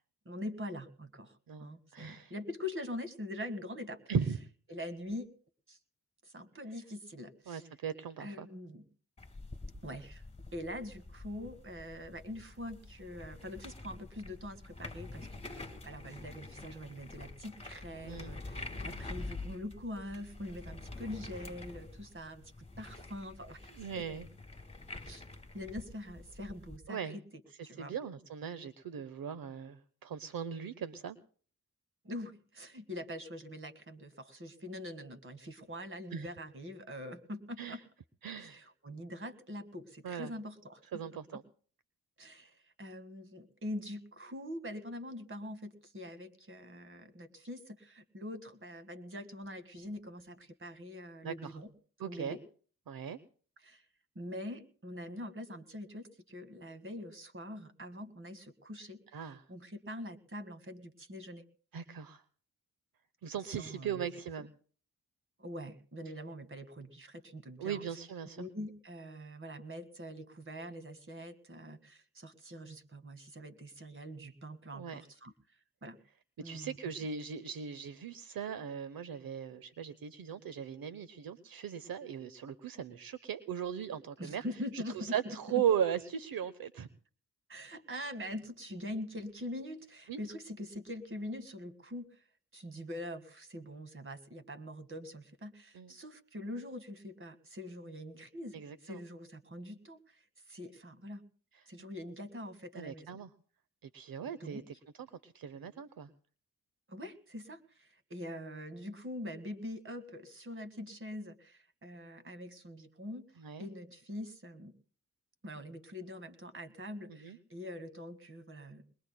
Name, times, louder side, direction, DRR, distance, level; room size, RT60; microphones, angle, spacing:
voice 1, 0.3-4.0 4.7-5.3 5.7-5.8 6.2-7.6 8.2-8.8 9.8-10.2 10.5-23.7 24.0-24.1 25.0-25.2 25.5-27.2 27.6-28.0 32.0-37.8 38.4-40.8 41.3-41.4 42.2-51.7 52.1-52.4 53.6-53.8 54.2-61.4 63.6-64.1 65.4-67.8 68.4-75.3 75.8-76.0 76.4-76.8 84.2-85.6 87.5-92.2 92.5-101.2 101.7-103.2 104.4-104.6 106.9-113.3 113.6-114.7 115.4-118.8, left 1 dB, 35° right, 9 dB, 1.7 m, -44 dB
voice 2, 1.5-2.3 4.1-4.4 7.5-8.5 18.0-18.3 23.8-24.3 26.9-27.2 27.8-31.2 36.1-36.3 37.6-37.8 38.2-38.6 40.0-40.3 40.9-41.4 51.2-51.6 52.0-52.4 52.9-53.2 59.1-59.4 61.7-62.2 63.2-64.5 67.6-68.4 74.7-75.0 76.4-84.5 84.7-86.9 90.1-90.2 95.7-95.9 98.5-99.0 102.7-103.3 103.8-106.1 113.4-113.7 117.1-117.4, right 8 dB, 70° right, 14 dB, 0.8 m, -38 dB
sound 1, 9.2-26.8, left 2 dB, 15° left, 1.9 m, -47 dB
22.5 x 21.0 x 2.2 m, 0.43 s
cardioid pair, 45°, 36 cm